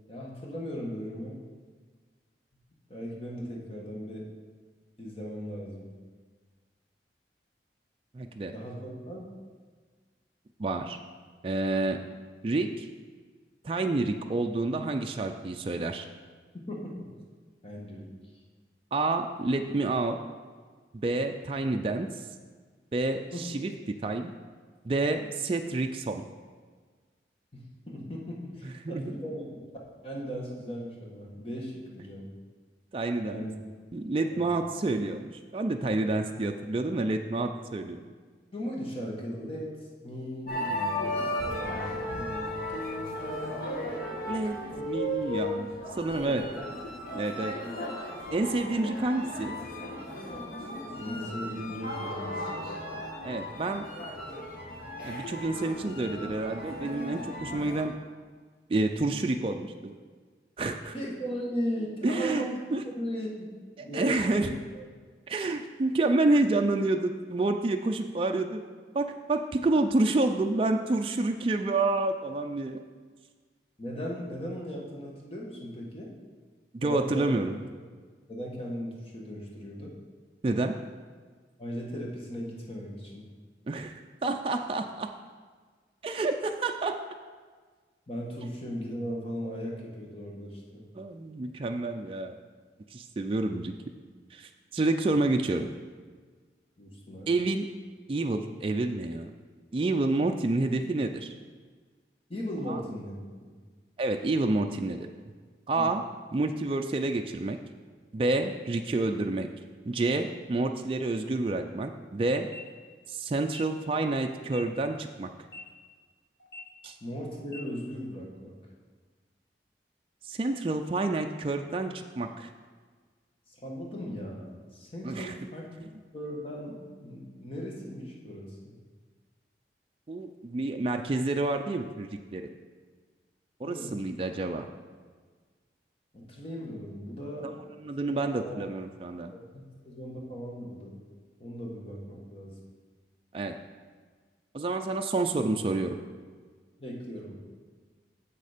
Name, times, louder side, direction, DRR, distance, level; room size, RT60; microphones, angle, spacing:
voice 1, 0.1-1.4 2.9-4.3 5.0-5.9 8.5-9.2 16.7-17.1 17.6-18.1 23.3-23.5 27.5-29.5 30.0-32.3 33.2-33.5 34.3-34.5 36.0-36.1 38.5-43.6 44.7-44.8 46.2-46.4 51.0-52.7 60.9-63.5 63.8-64.9 73.8-76.1 76.8-77.3 77.7-77.8 78.3-79.9 81.6-83.3 88.1-90.8 96.8-97.3 102.3-103.6 105.7-106.0 117.0-118.5 123.5-128.8 133.6-133.9 136.1-137.5 138.1-138.6 139.3-141.0 141.4-142.6 146.8-147.4, equal, 30° left, -2 dB, 1.4 m, -38 dB
voice 2, 8.1-8.5 10.6-11.0 11.4-12.0 12.4-12.9 13.6-16.1 18.9-20.2 20.9-22.2 22.9-23.7 24.0-24.3 24.8-26.2 28.6-29.0 32.9-33.4 33.9-38.0 44.3-44.6 44.8-46.4 47.1-47.5 48.3-49.5 53.2-53.9 55.0-57.9 58.7-59.9 60.6-60.9 62.0-62.8 63.8-64.5 65.3-68.6 68.9-72.8 76.7-77.6 80.4-80.7 83.7-85.1 86.0-87.0 90.9-92.4 92.9-93.7 94.3-95.7 97.3-97.7 98.1-99.3 99.7-101.3 102.7-102.8 104.0-105.1 105.7-106.0 106.3-107.6 108.1-109.5 109.9-112.5 113.1-115.3 116.8-116.9 120.2-122.5 125.0-125.4 130.1-132.5 133.6-134.7 137.8-139.3 143.3-143.5 144.5-146.0, right 2 dB, 30° right, 4 dB, 0.3 m, -29 dB
sound 1, 40.5-57.9, left 1 dB, 55° left, 1.3 m, -35 dB
sound 2, 112.5-112.6 113.4-113.6 114.4-114.6 115.4-115.6 116.4-116.6 117.4-117.6, left 2 dB, 80° left, 1.5 m, -44 dB
7.3 x 6.7 x 5.0 m, 1.5 s
head